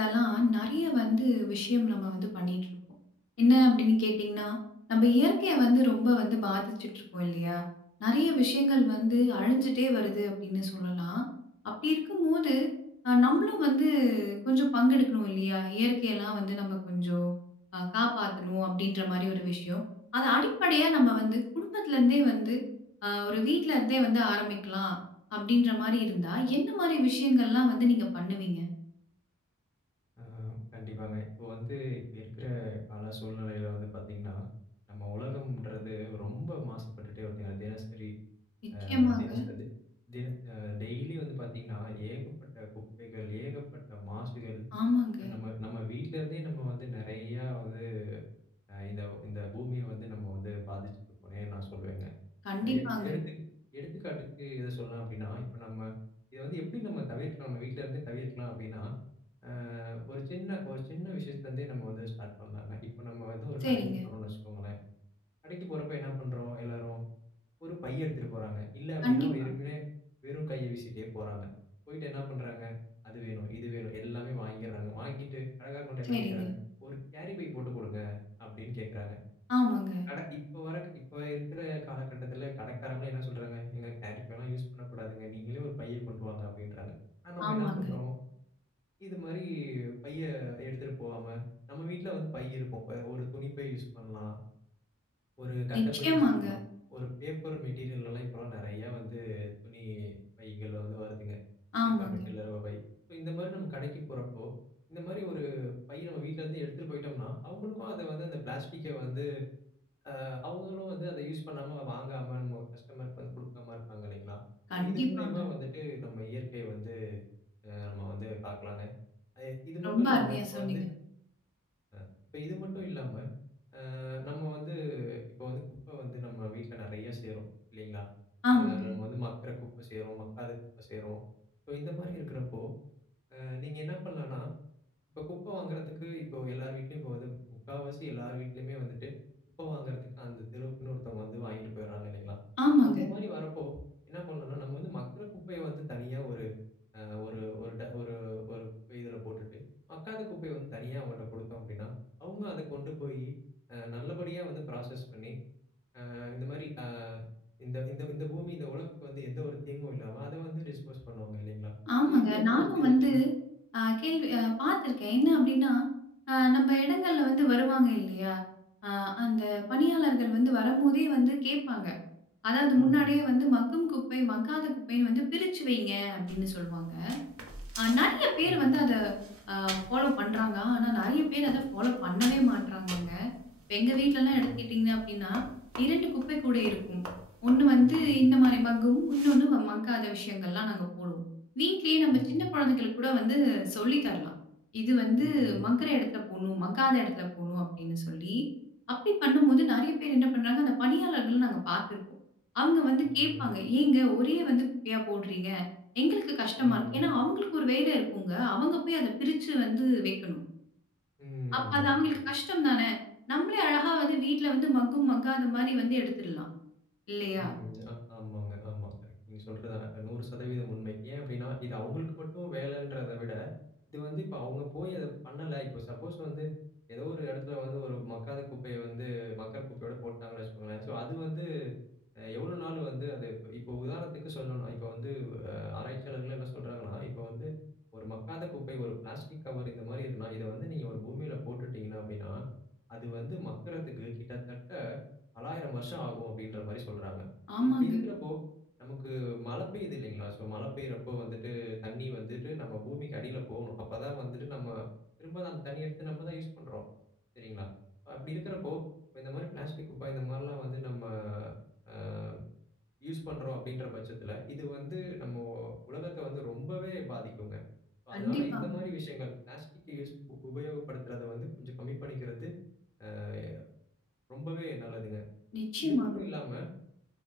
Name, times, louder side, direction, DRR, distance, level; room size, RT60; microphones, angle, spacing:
voice 1, 0.0-2.6 3.4-4.6 4.9-7.6 8.0-11.2 11.6-12.7 13.0-17.3 17.7-19.8 20.1-22.6 23.0-25.0 25.3-28.7 38.9-39.4 44.7-45.4 52.4-53.1 63.6-64.1 69.0-69.3 76.1-76.5 79.5-80.1 87.4-87.9 95.7-96.6 101.7-102.3 114.7-115.5 119.8-120.9 128.4-128.9 142.6-143.1 161.9-163.3 163.7-165.9 166.3-168.4 168.8-172.0 172.4-177.2 177.8-179.1 179.5-183.3 183.7-185.4 185.8-187.0 187.4-191.2 191.6-194.3 194.7-198.5 198.9-202.0 202.5-205.6 206.0-210.4 211.5-213.0 213.3-216.5 217.1-217.6 247.5-248.1 268.1-268.8 275.5-276.2, left 1 dB, 60° left, 1 dB, 0.5 m, -27 dB
voice 2, 30.2-34.5 34.9-38.1 38.7-39.6 40.1-42.7 43.0-44.7 45.2-48.2 48.7-50.9 51.2-52.1 52.6-53.4 53.7-55.9 56.3-58.9 59.4-64.8 65.4-67.0 67.6-69.8 70.2-71.5 71.9-72.7 73.0-76.6 76.8-79.2 80.1-86.9 87.2-88.1 89.0-91.4 91.7-94.4 95.4-96.6 96.9-101.4 101.8-102.8 103.1-104.5 104.9-109.4 110.0-114.4 114.8-117.2 117.6-118.9 119.4-120.8 121.9-122.0 122.3-123.3 123.7-125.6 125.9-128.1 128.5-131.2 131.7-132.7 133.3-134.5 135.2-139.1 139.6-142.4 142.8-143.8 144.1-146.6 146.9-149.6 149.9-151.9 152.2-153.3 153.7-155.4 155.9-157.2 157.6-161.7 162.1-163.2 172.7-173.1 178.4-178.7 184.3-184.6 187.8-188.2 192.1-192.4 195.2-195.6 203.0-203.4 206.6-207.0 211.2-212.0 217.3-223.5 223.9-226.5 226.9-231.7 232.1-237.5 237.9-242.5 242.9-245.0 245.3-247.3 247.6-248.4 248.8-254.8 255.2-256.8 257.4-257.7 258.1-258.8 259.1-261.5 261.9-262.4 263.0-267.6 268.1-272.5 273.0-273.6 274.3-275.2 275.8-276.7, left 2 dB, 15° left, -4 dB, 0.6 m, -40 dB
sound 1, 176.3-189.4, right 3 dB, 65° right, 0.5 m, -46 dB
2.9 x 2.5 x 2.2 m, 0.71 s
head